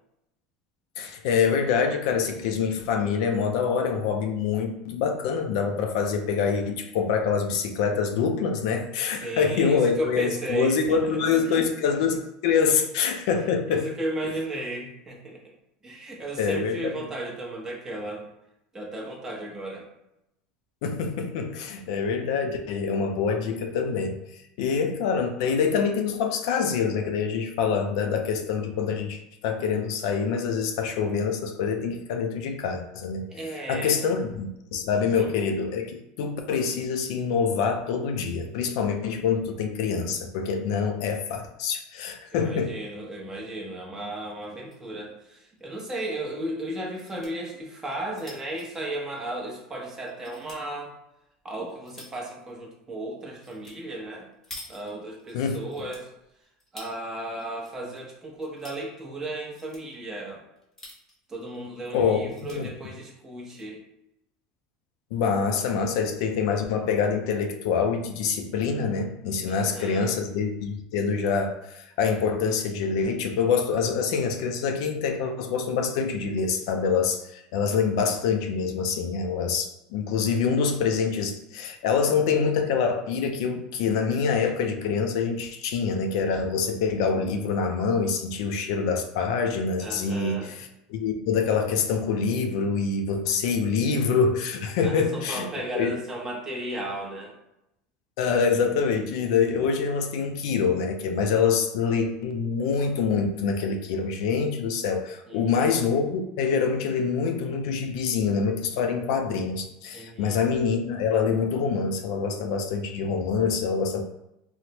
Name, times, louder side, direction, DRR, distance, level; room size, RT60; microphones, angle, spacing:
voice 1, 1.0-13.9 16.4-16.9 20.8-24.2 24.6-33.3 33.7-42.7 55.3-55.6 61.9-62.7 65.1-95.5 95.7-95.9 98.2-114.0, left 5 dB, 75° left, 5 dB, 0.4 m, -25 dB
voice 2, 9.2-11.6 12.7-12.8 13.7-15.6 15.8-18.3 18.7-19.9 33.3-34.0 35.0-35.3 42.3-51.0 51.4-54.3 54.7-56.1 56.7-60.5 61.3-63.8 69.5-70.2 89.8-90.6 94.8-97.4 105.3-105.7 109.9-110.4, right 1 dB, 20° right, -1 dB, 0.7 m, -35 dB
sound 1, 44.4-44.9 45.2-45.3 45.6-45.7 46.7-47.3 47.8-49.7 50.1-50.6 51.2-52.3 53.4-53.8 54.0-55.3 55.7-57.0 57.4-58.0 58.3-58.8 59.4-59.8 60.6-61.3 61.7-61.8 62.1-62.6 63.3-63.6, left 1 dB, 15° left, 0.9 m, -47 dB
3.1 x 2.0 x 2.8 m, 0.85 s
supercardioid pair, 125°, 3 cm